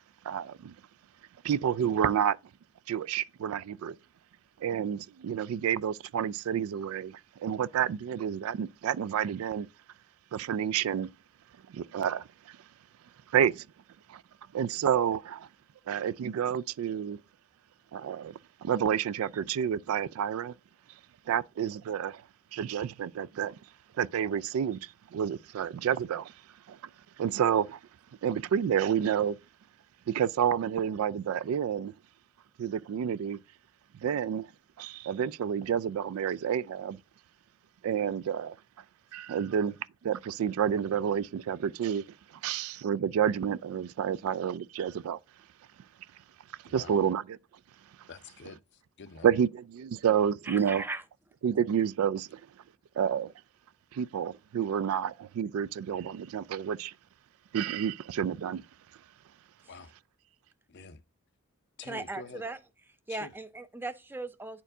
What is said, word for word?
um, people who were not Jewish, were not Hebrew. And, you know, he gave those twenty cities away. And what that did is that that invited in the Phoenician uh, faith. And so uh, if you go to uh, Revelation chapter two at Thyatira, that is the, the judgment that, that that they received was uh, Jezebel. And so in between there, we know because Solomon had invited that in to the community, then eventually Jezebel marries Ahab, and, uh, and then that proceeds right into Revelation chapter two, where the judgment of Thyatira with Jezebel. Just a little nugget. That's good. Good nugget. But he did use those, you know, he did use those uh, people who were not Hebrew to build on the temple, which he, he shouldn't have done. Wow. Man. Can I add to that? Yeah, and, and that shows all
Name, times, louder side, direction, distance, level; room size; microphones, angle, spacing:
voice 1, 0.2-0.7 1.4-2.4 2.9-4.0 4.6-9.7 10.3-11.1 11.7-12.6 13.3-13.7 14.1-14.2 14.5-15.5 15.9-17.2 17.9-18.3 18.6-20.5 21.3-22.2 22.5-23.6 24.0-26.3 26.7-26.8 27.2-27.8 28.2-29.4 30.1-31.9 32.6-33.4 34.0-34.5 34.8-37.0 37.8-38.6 39.1-39.8 40.0-42.0 42.4-45.2 46.7-47.4 49.2-50.8 51.4-52.4 53.0-53.3 53.9-56.9 57.5-58.6, right 8 dB, 70° right, 0.3 m, -29 dB
voice 2, 46.6-47.0 48.1-49.4 59.7-59.9 60.7-61.0 61.8-62.4 63.1-63.3, left 4 dB, 50° left, 0.6 m, -47 dB
voice 3, 50.5-51.0 61.8-62.6 63.1-64.6, right 2 dB, 10° right, 0.4 m, -38 dB
9.8 x 4.4 x 2.7 m
head